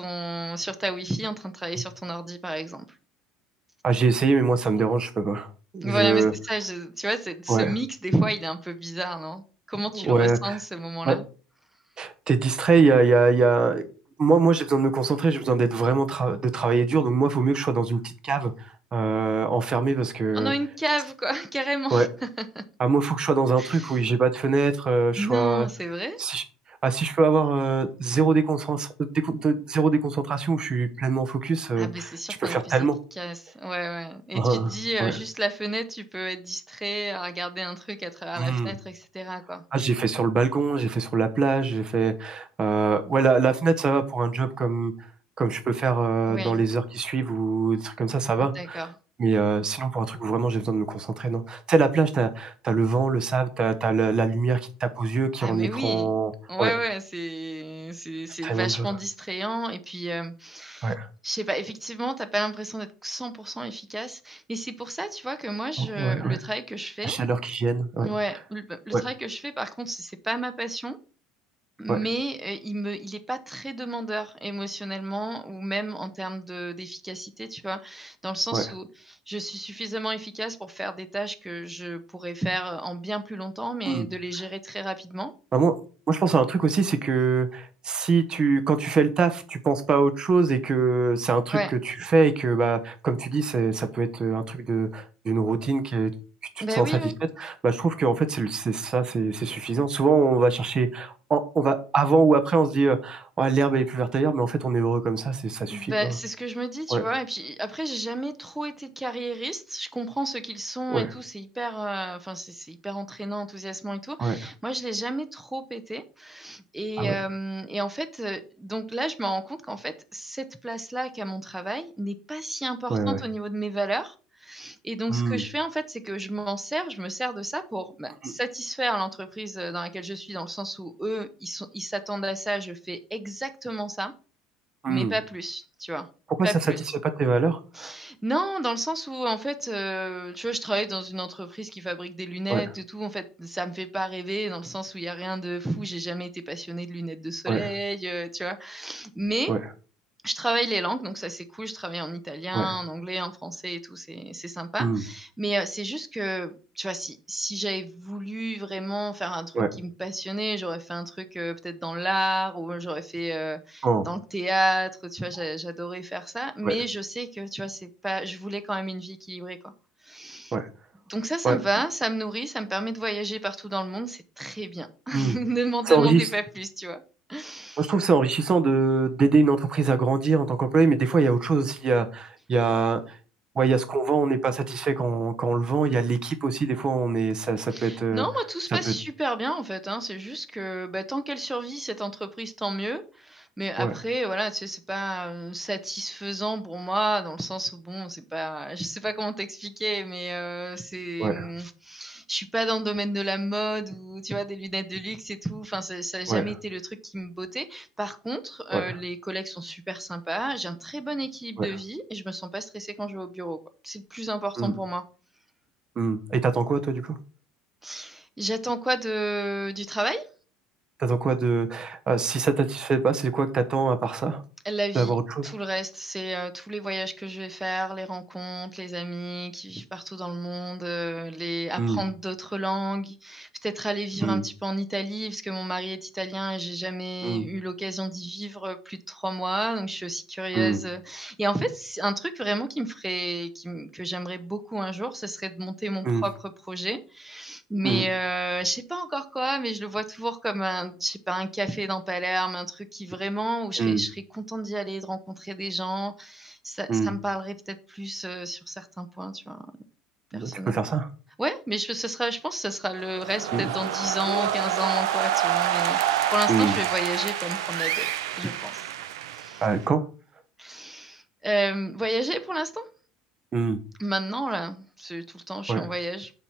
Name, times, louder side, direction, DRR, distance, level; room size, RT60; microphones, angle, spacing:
voice 1, 0.0-2.9 5.8-11.2 20.3-22.6 23.6-24.0 25.2-26.2 31.8-32.8 33.2-39.6 46.3-46.6 48.4-48.9 55.4-56.1 56.5-60.9 61.2-67.2 68.0-71.0 71.8-85.3 91.5-91.7 96.6-97.1 105.7-124.1 124.4-134.1 134.9-136.1 136.4-136.8 137.7-149.5 150.2-169.7 170.0-170.6 171.1-177.0 177.3-177.8 187.7-213.6 213.8-215.0 217.8-220.3 224.6-225.2 225.4-246.3 246.7-259.7 260.3-260.7 261.4-268.1 268.4-268.9 269.3-269.6 270.6-272.9 274.0-276.3, right 1 dB, 10° right, 9 dB, 0.9 m, -31 dB
voice 2, 3.8-5.5 5.7-6.3 7.5-7.7 9.9-10.6 11.0-11.2 12.0-13.8 14.2-20.5 21.9-22.1 22.8-25.7 26.2-26.4 26.8-33.0 34.3-34.7 35.0-35.2 38.3-38.7 39.7-44.9 45.4-48.8 49.2-56.3 56.6-56.7 58.4-58.9 60.8-61.1 65.8-66.4 67.0-68.1 68.9-69.0 71.9-72.0 78.5-78.6 83.9-84.1 85.5-85.7 86.1-96.1 96.6-97.1 97.4-106.1 106.9-107.0 110.9-111.1 114.2-114.4 117.0-117.1 122.9-123.2 125.1-125.4 128.2-128.3 134.8-135.1 136.4-136.5 137.0-137.9 142.5-142.6 147.5-147.7 149.5-149.6 152.5-152.7 154.8-155.0 159.5-159.7 163.8-164.1 166.6-166.8 170.5-170.7 171.4-171.6 175.1-175.3 175.9-176.3 177.8-183.2 183.5-188.2 188.9-189.0 193.8-193.9 201.2-201.5 206.3-206.4 208.7-208.9 211.6-211.7 214.6-214.7 216.0-217.2 221.0-224.4 224.9-225.5 231.8-232.0 234.2-234.4 237.2-237.5 240.5-240.8 246.0-246.2 247.8-248.0 253.8-254.0 256.9-257.1 260.3-261.1 263.5-263.7 266.5-266.8 269.6-270.0 273.5-273.8 275.7-275.8, right 4 dB, 35° right, 9 dB, 1.1 m, -23 dB
sound 1, 263.0-269.9, right 11 dB, 80° right, 0.6 m, -27 dB
7.2 x 4.3 x 5.6 m, 0.37 s
hypercardioid pair, 70°, 2 cm